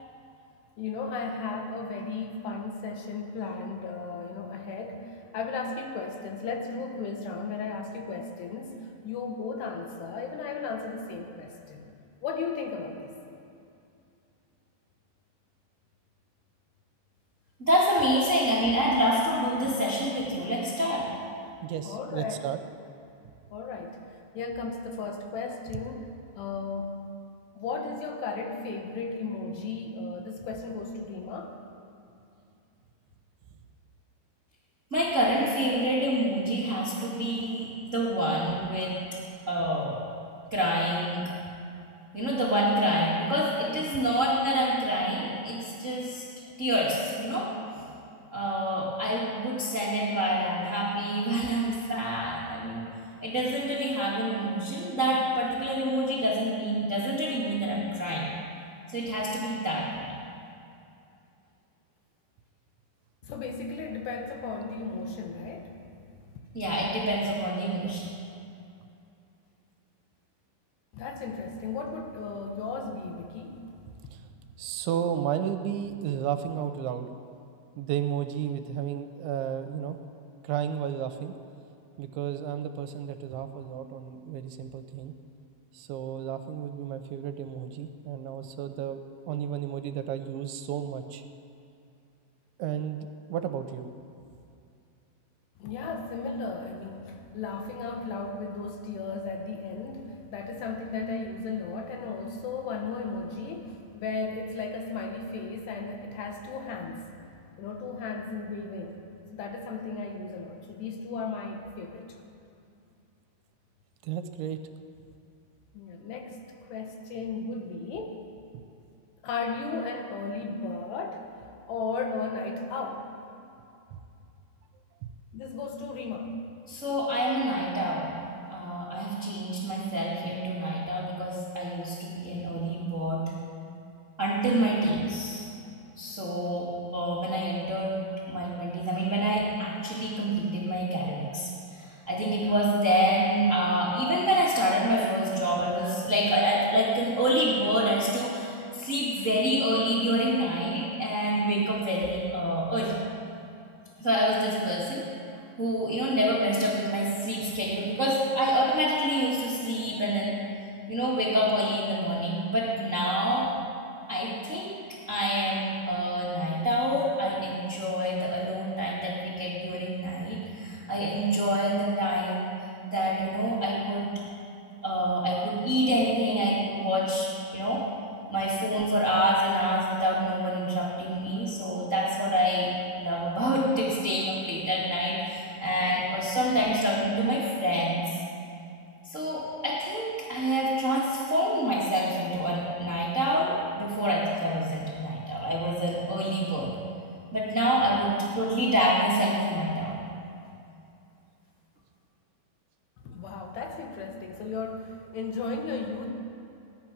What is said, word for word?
You know, I have a very fun session planned, uh, you know, ahead. I will ask you questions. Let's do a quiz round where I ask you questions. You both answer. Even I will answer the same question. What do you think about this? That's amazing. I mean, I'd love to do this session with you. Let's start. Yes, All let's right. start. All right. Here comes the first question. Uh, what is your current favorite emoji? Uh, this question goes to Rima. My current favorite emoji has to be the one with uh, crying, you know, the one crying, because it is not that I'm crying, it's just tears, you know. Uh, I would send it while I'm happy, while I'm sad. I mean, it doesn't really have an emotion. That particular emoji doesn't mean doesn't really mean that I'm crying. So it has to be that one. So basically, it depends upon the emotion, right? Yeah, it depends upon the emotion. That's interesting. What would uh, yours be, Vicky? So mine will be laughing out loud. The emoji with having, uh, you know, crying while laughing, because I'm the person that laugh a lot on very simple thing. So laughing would be my favorite emoji, and also the only one emoji that I use so much. And what about you? Yeah, similar. I mean, laughing out loud with those tears at the end, that is something that I use a lot. And also one more emoji where it's like a smiley face and it has two hands, you know, two hands in waving. So that is something I use a lot. So these two are my favorite. That's great. Yeah, next question would be, are you an early bird or a night owl? This goes to Rima. So I am a night owl. Uh, I have changed myself into night owl because I used to be an early bird until my teens. So uh, when I entered my twenties, I mean, when I actually completed my academics, I think it was then, uh, even when I started my first job, I was like, I, like an early bird. I used to sleep very early during night and wake up very uh, early. So I was this person who, you know, never messed up with my sleep schedule because I automatically used to sleep and then, you know, wake up early in the morning. But now I think I am a night owl. I enjoy the alone time that we get during night. I enjoy the time that, you know, I could uh, I could eat anything. I could watch, you know, my phone for hours and hours without no one interrupting me. So that's what I love about it, staying up late at night and or sometimes talking to my friends. So I think I have transformed myself into a night owl. Before I think I wasn't a night owl. I was an early bird. But now I would totally tag myself as a night owl. Wow, that's interesting. So you're enjoying your youth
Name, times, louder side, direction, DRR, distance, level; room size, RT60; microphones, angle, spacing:
voice 1, 0.8-11.9 12.2-13.1 21.9-22.4 23.5-24.0 24.3-27.0 27.6-31.6 63.2-65.7 70.9-73.7 74.0-74.1 95.6-107.1 107.6-109.0 109.3-112.2 115.7-116.4 116.7-118.2 119.2-121.2 121.7-123.1 125.3-126.3 203.0-206.1, left 4 dB, 70° left, 3 dB, 3.0 m, -35 dB
voice 2, 17.6-21.1 34.9-38.9 39.5-39.9 40.5-41.3 42.1-46.2 46.6-47.8 48.3-52.8 53.2-58.3 58.9-60.1 66.5-68.0 126.7-133.2 134.2-135.5 136.0-138.0 138.3-152.9 154.0-155.0 155.6-160.4 160.9-163.5 164.1-164.7 165.1-172.5 172.9-174.1 174.8-177.8 178.3-182.7 183.0-188.2 189.0-196.7 197.3-200.0, equal, 55° right, -6 dB, 0.8 m, -27 dB
voice 3, 21.6-22.6 74.1-74.2 74.6-77.1 77.8-80.0 80.4-81.3 82.0-85.1 85.7-89.0 89.3-91.2 92.6-93.9 114.0-114.6 118.5-118.6 123.9-124.0 125.0-125.1 185.6-185.7, right 9 dB, 85° right, 8 dB, 3.1 m, -33 dB
17.5 x 11.0 x 6.0 m, 2.6 s
omnidirectional pair, 5.3 m